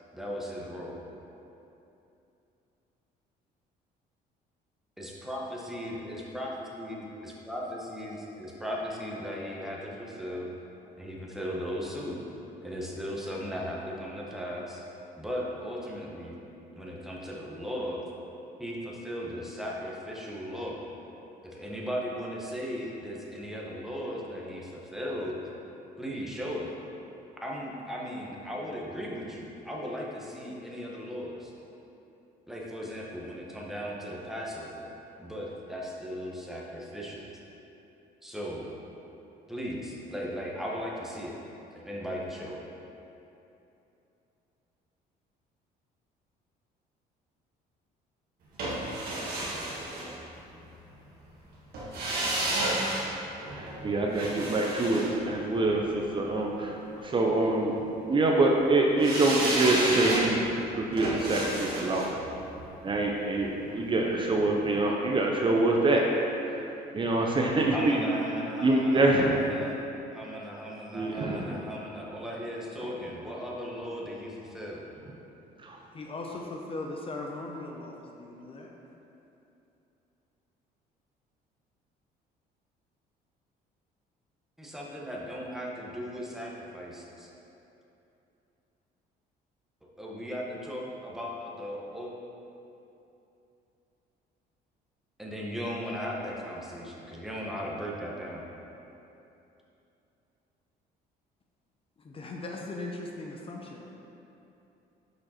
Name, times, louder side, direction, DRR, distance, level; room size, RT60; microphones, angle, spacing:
voice 1, 0.1-1.0 5.0-5.4 5.7-6.5 6.8-10.5 11.0-12.2 12.6-14.8 15.2-16.3 16.7-18.0 18.6-20.8 21.4-25.4 26.0-26.8 27.4-31.5 32.5-34.8 35.2-37.3 38.2-38.7 39.5-41.4 41.7-42.6 67.7-69.8 70.1-74.9 84.6-87.3 89.8-92.1 95.2-98.5, equal, ahead, -4 dB, 1.1 m, -37 dB
sound 1, 48.6-50.7 51.7-56.0 59.0-64.0 64.3-64.4, right 1 dB, 65° right, 1.5 m, -32 dB
voice 2, 53.5-60.4 60.7-62.1 62.8-66.0 66.5-66.7 66.9-68.0 68.6-69.4 70.9-71.6 75.6-75.8, right 2 dB, 30° right, 0 dB, 0.6 m, -25 dB
voice 3, 75.9-78.7 102.0-103.9, left 2 dB, 35° left, 0 dB, 0.7 m, -39 dB
6.4 x 5.1 x 4.3 m, 2.9 s
cardioid pair, 110°, 17 cm